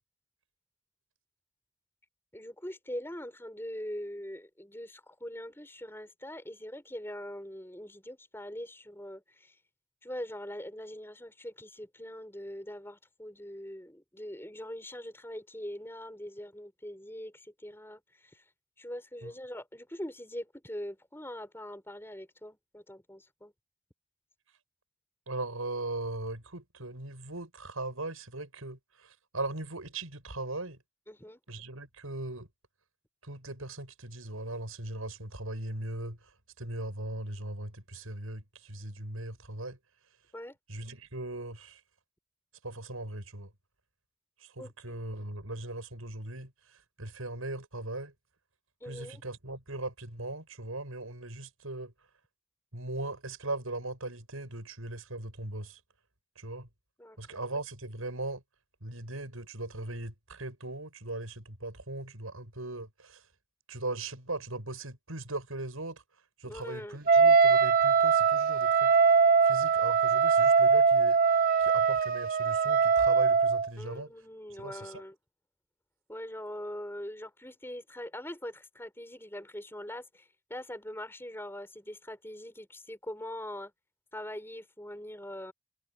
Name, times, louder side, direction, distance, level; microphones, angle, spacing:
voice 1, 2.3-9.5 10.0-18.4 18.8-23.5 31.1-31.4 40.3-40.6 44.6-45.0 48.8-49.2 57.0-57.4 66.4-67.0 73.8-75.1 76.1-83.7 84.1-85.5, equal, 10° left, 6.5 m, -42 dB
voice 2, 25.3-30.8 31.5-32.5 33.2-39.8 40.7-41.8 42.6-43.5 44.4-48.1 48.8-51.9 52.7-55.8 56.3-56.7 57.2-58.4 58.8-63.2 63.7-66.0 66.4-74.1 74.6-75.0, right 2 dB, 85° right, 6.7 m, -39 dB
Wind instrument woodwind instrument, 67.1-73.7, right 5 dB, 40° right, 0.7 m, -22 dB
head